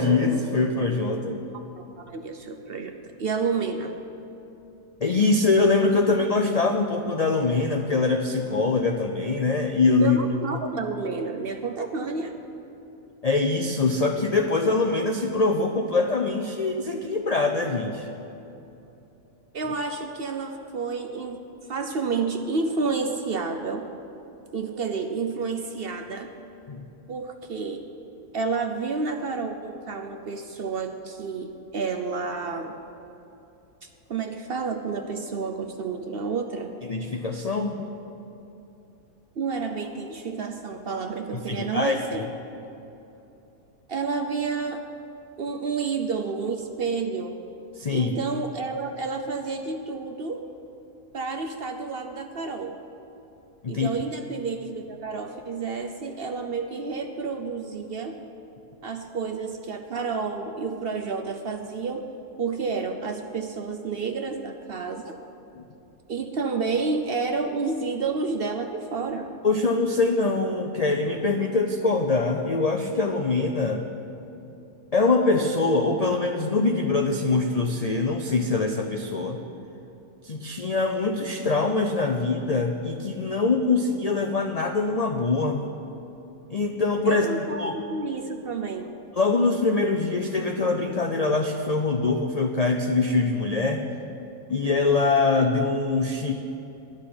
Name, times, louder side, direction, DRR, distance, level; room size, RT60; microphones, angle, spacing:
voice 1, 0.0-1.4 5.0-10.2 13.2-18.1 26.7-26.8 36.9-37.8 41.5-42.3 47.8-48.1 53.6-53.9 65.6-65.7 69.4-73.9 74.9-79.4 80.2-85.6 86.5-87.3 87.6-87.7 89.2-93.8 94.5-96.3, left 3 dB, 60° left, 4 dB, 0.4 m, -23 dB
voice 2, 1.4-3.9 10.0-12.3 19.5-21.4 21.7-23.9 24.5-26.3 27.1-27.9 28.3-32.7 34.1-36.8 39.4-42.3 43.9-44.8 45.4-47.4 47.9-50.5 51.1-52.8 53.7-58.2 58.8-62.0 62.4-65.2 66.1-69.3 87.0-88.9, right 4 dB, 55° right, 6 dB, 0.7 m, -30 dB
11.5 x 6.5 x 9.3 m, 2.9 s
omnidirectional pair, 1.5 m